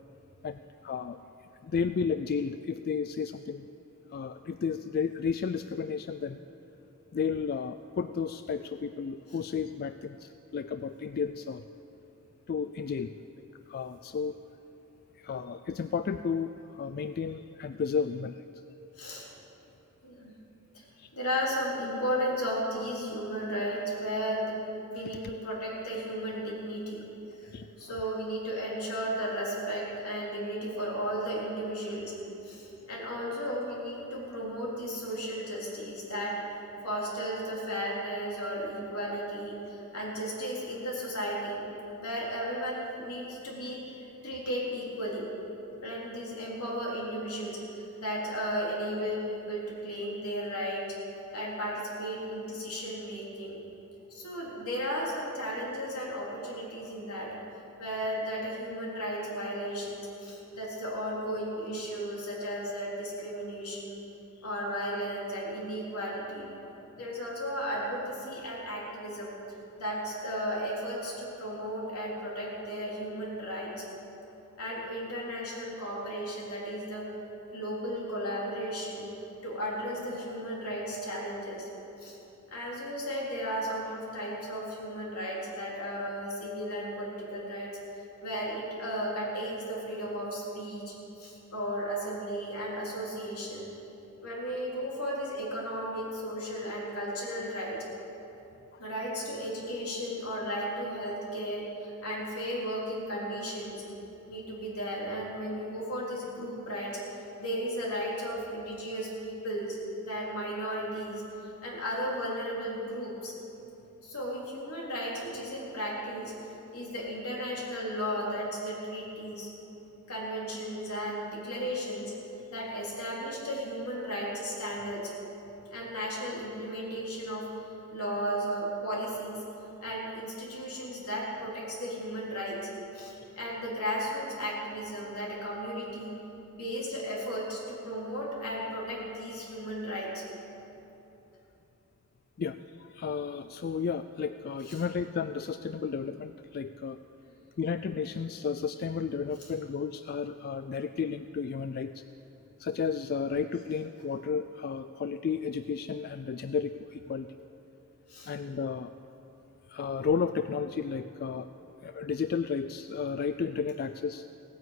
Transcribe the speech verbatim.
and uh, they'll be like jailed if they say something. Uh, if there's ra- racial discrimination, then they'll uh, put those types of people who say bad things like about Indians or to in jail. Like, uh, so uh, it's important to uh, maintain and preserve human rights. There are some importance of these human rights where we need to protect the human dignity. So we need to ensure the respect and dignity for all the individuals. And also we need to promote this social justice that fosters the fairness or equality and justice in the society where everyone needs to be treated equally. And this empower individuals that uh, enable people to claim their rights and participate in decision making. So there are some challenges and opportunities in that, where that are human rights violations, that's the ongoing issues such as uh, discrimination or violence and inequality. There is also advocacy and activism, that's the efforts to promote and protect their human rights, and international cooperation, that is the global collaboration to address the human rights challenges. As you said, there are sort of types of human rights, that are civil and political rights, where it uh, contains the freedom of speech or assembly and association. When we go for this economic, social, and cultural rights, rights to education or right to health care and fair working conditions need to be there. And when we go for this group rights, there is a rights of indigenous peoples, that minorities and other vulnerable groups. So human rights which is in practice is the international law, that's the treaties, conventions and declarations that establish the human rights standards, and national implementation of laws or policies and institutions that protects the human rights, and the grassroots activism, that a community based efforts to promote and protect these human rights. Yeah. Uh, so yeah, like uh, human rights and sustainable development, like uh, United Nations uh, Sustainable Development Goals are uh, directly linked to human rights, such as uh, right to clean water, uh, quality education, and gender equ- equality. And uh, uh, role of technology, like uh, digital rights, uh, right to internet access,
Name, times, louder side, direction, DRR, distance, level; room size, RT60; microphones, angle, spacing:
voice 1, 0.4-1.2 1.6-3.7 4.1-6.4 7.1-11.6 12.5-13.1 13.7-14.4 15.2-18.4 21.0-21.1 27.5-27.7 98.7-98.8 142.4-147.0 147.6-152.0 152.6-157.3 158.3-158.9 159.7-161.5 161.8-164.2, left 6 dB, 45° left, 11 dB, 0.3 m, -33 dB
voice 2, 19.0-19.3 20.0-20.3 20.7-20.9 21.1-24.6 24.9-27.0 27.3-32.2 32.4-41.7 42.0-45.3 45.8-51.0 51.3-53.6 54.1-57.4 57.8-64.0 64.4-66.5 66.9-69.3 69.8-73.8 74.6-77.1 77.5-79.1 79.4-81.7 82.0-82.2 82.5-87.7 88.2-93.6 94.2-97.8 98.8-103.9 104.3-107.0 107.4-113.3 114.0-119.5 120.1-122.1 122.5-125.1 125.7-127.6 127.9-129.4 129.8-136.2 136.5-140.2 144.7-144.8 147.2-147.3 149.4-149.5 158.1-158.3, equal, 80° left, -4 dB, 3.9 m, -35 dB
17.0 x 9.3 x 8.3 m, 3.0 s
head